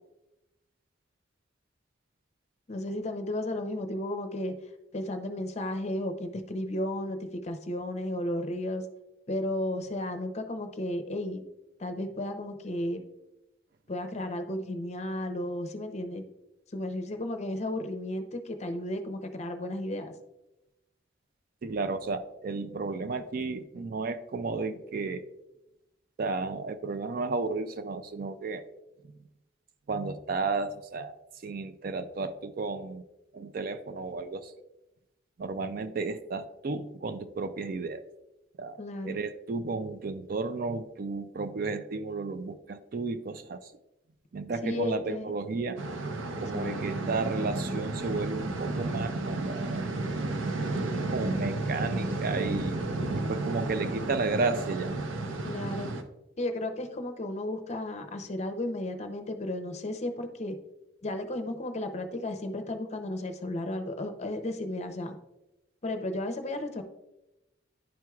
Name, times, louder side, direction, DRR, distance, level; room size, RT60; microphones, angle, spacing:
voice 1, 2.7-4.5 4.9-8.9 9.3-11.4 11.8-13.0 13.9-16.2 16.7-20.1 38.8-39.2 44.6-45.3 46.5-46.8 55.4-55.9 56.4-60.6 61.0-65.2 65.8-66.8, left 1 dB, 35° left, 7 dB, 0.6 m, -33 dB
voice 2, 21.6-25.2 26.2-28.6 29.9-31.2 31.4-33.0 33.3-34.5 35.4-38.0 38.6-43.7 44.3-45.8 46.4-49.9 51.1-52.8 53.1-54.9, right 3 dB, 50° right, 11 dB, 0.4 m, -33 dB
sound 1, 45.8-56.0, right 2 dB, 90° right, 0.6 m, -32 dB
10.5 x 4.5 x 2.3 m, 0.95 s
head